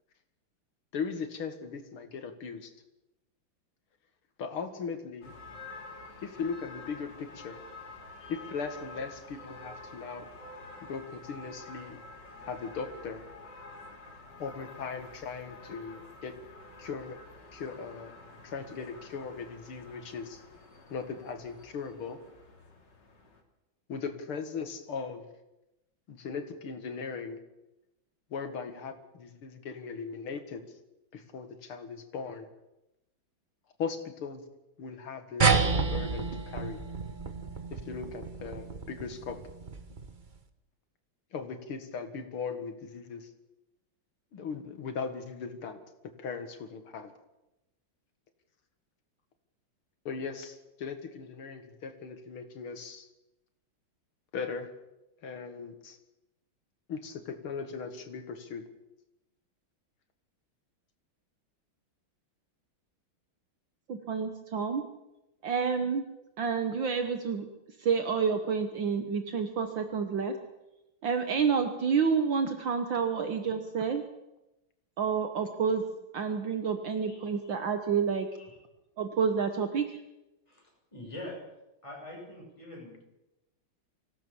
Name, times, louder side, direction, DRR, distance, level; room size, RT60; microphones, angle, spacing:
voice 1, 0.9-2.7 4.4-5.3 6.2-7.6 8.3-10.3 10.8-12.0 12.5-13.2 14.4-16.3 16.8-17.2 17.5-18.1 18.4-20.4 20.9-22.2 23.9-25.3 26.1-27.4 28.3-30.6 31.1-32.5 33.8-34.4 34.8-36.8 37.7-39.4 41.3-43.3 44.3-45.8 46.2-47.1 50.0-53.1 54.3-54.7 55.2-56.0 56.9-58.6, left 5 dB, 80° left, 8 dB, 2.8 m, -38 dB
sound 1, 5.2-23.4, left 2 dB, 55° left, 3.5 m, -49 dB
sound 2, 35.4-40.3, right 4 dB, 30° right, 1.1 m, -30 dB
voice 2, 63.9-64.8 65.4-66.0 66.4-67.5 67.8-70.3 71.0-74.0 75.0-75.8 76.1-78.3 79.0-80.0, right 6 dB, 65° right, 7 dB, 2.0 m, -29 dB
voice 3, 80.9-81.4 81.8-83.1, left 1 dB, 15° left, -3 dB, 6.5 m, -43 dB
25.0 x 16.5 x 7.2 m, 0.94 s
omnidirectional pair, 2.3 m